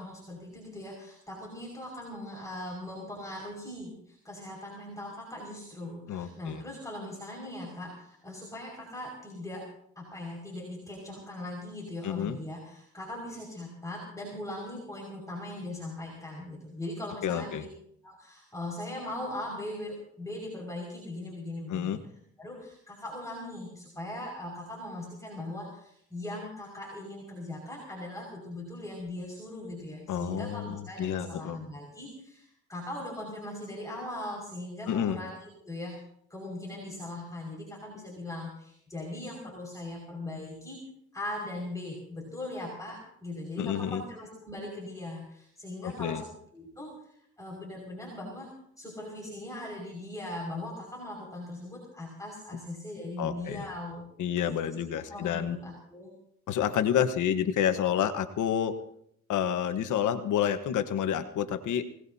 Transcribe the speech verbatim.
Hal seperti itu gitu ya, takutnya itu akan mempengaruhi kesehatan mental kakak justru. Okay. Nah terus kalau misalnya nih ya kak, supaya kakak tidak apa ya tidak dikecohkan lagi gitu ya mm-hmm. kalau dia, kakak bisa catat dan ulangi poin utama yang dia sampaikan gitu. Jadi kalau misalnya okay, okay. Dia, uh, saya mau A, B, B, B diperbaiki begini begini begini, mm-hmm. baru kakak ulangi supaya uh, kakak memastikan bahwa yang kakak ingin kerjakan adalah betul-betul yang dia suruh gitu ya. Sehingga oh, kalau misalnya ada iya, kesalahan betul. Lagi, kakak udah konfirmasi dari awal sehingga mm-hmm. mengurangi gitu ya kemungkinan disalahkan. Jadi kakak bisa bilang, jadi yang perlu saya perbaiki A dan B, betul ya Pak? Gitu. Jadi kakak mm-hmm. konfirmasi kembali ke dia. Sehingga okay. kalau seperti itu uh, benar-benar bahwa supervisinya ada di dia, bahwa kakak melakukan tersebut atas A C C dari okay. beliau. Iya benar juga sih, dan masuk akal juga sih. Jadi kayak seolah aku uh, jadi seolah bolanya tuh nggak cuma di aku, tapi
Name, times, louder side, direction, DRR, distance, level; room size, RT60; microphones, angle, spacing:
voice 1, 0.0-9.6 10.0-17.7 18.0-22.1 22.4-36.0 36.3-40.8 41.1-46.3 46.5-48.5 48.8-54.0 54.4-54.7 55.1-56.1, left 1 dB, 10° left, -2 dB, 5.7 m, -40 dB
voice 2, 6.1-6.6 12.0-12.4 17.2-17.6 21.7-22.0 30.1-31.6 34.9-35.2 43.6-44.0 45.8-46.2 53.2-53.6 54.2-55.6 56.5-58.7 59.3-61.8, left 9 dB, 80° left, 8 dB, 1.3 m, -29 dB
24.5 x 18.5 x 2.8 m, 0.70 s
cardioid pair, 90°, 30 cm